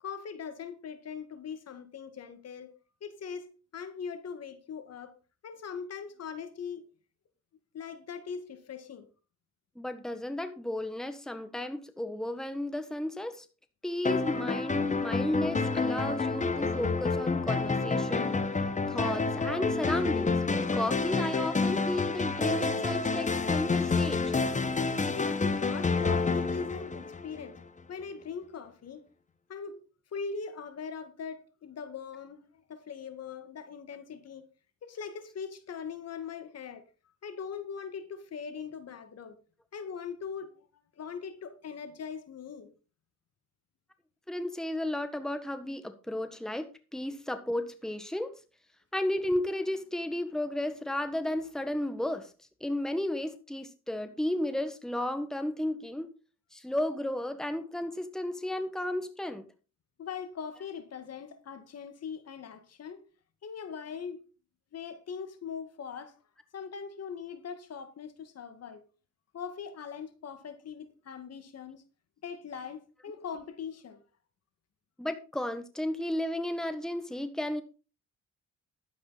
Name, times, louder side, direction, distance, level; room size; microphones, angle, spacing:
voice 1, 0.0-2.7 3.0-3.5 3.7-5.1 5.4-6.8 7.7-9.1 25.2-27.6 27.9-29.0 29.5-29.8 30.1-34.5 34.8-36.8 37.2-39.4 39.7-40.5 41.0-42.7 60.0-63.0 63.4-64.2 64.7-66.1 66.5-68.8 69.3-71.8 72.2-74.0, left 6 dB, 55° left, 1.9 m, -41 dB
voice 2, 9.7-13.4 13.8-18.5 18.9-24.3 26.0-26.1 44.3-48.3 48.9-52.3 52.6-56.1 56.5-59.4 75.0-77.6, left 1 dB, ahead, 1.5 m, -33 dB
sound 1, 14.0-27.6, left 4 dB, 25° left, 1.4 m, -29 dB
11.5 x 9.3 x 4.1 m
cardioid pair, 90°, 30 cm